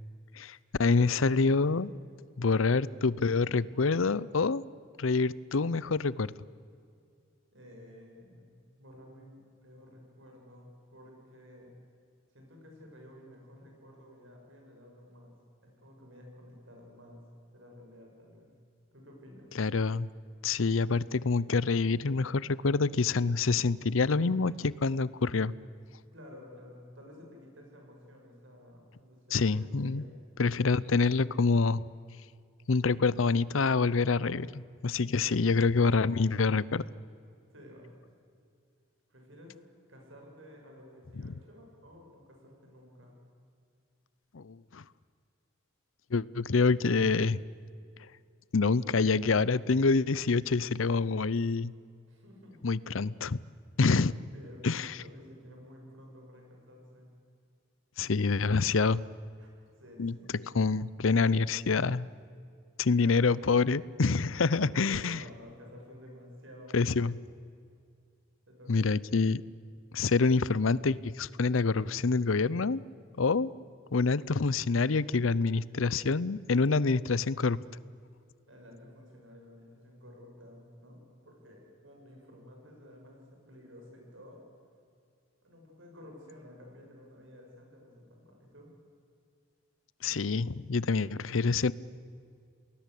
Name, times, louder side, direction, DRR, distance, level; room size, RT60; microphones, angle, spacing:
voice 1, 0.4-1.9 2.4-4.6 5.0-6.3 19.6-20.1 20.4-25.5 29.3-30.0 30.4-31.8 32.7-36.8 41.2-41.3 44.3-44.8 46.1-47.4 48.5-51.7 52.6-53.4 53.8-54.1 54.6-54.9 58.0-59.0 60.0-62.1 62.8-65.2 66.7-67.1 68.7-69.4 69.9-72.8 73.2-73.5 73.9-77.6 90.0-91.7, left 4 dB, 90° left, 20 dB, 0.7 m, -26 dB
voice 2, 7.5-8.4 8.8-11.7 12.3-15.3 15.6-17.2 17.5-18.5 18.9-19.5 26.1-30.2 35.1-36.0 37.5-37.9 39.1-39.5 39.9-43.2 52.1-52.6 54.3-57.1 59.4-59.5 59.8-60.3 62.9-63.3 64.5-66.9 68.5-68.9 78.5-84.4 85.4-88.7, left 1 dB, 75° right, 0 dB, 7.9 m, -52 dB
29.5 x 20.5 x 8.5 m, 2.3 s
head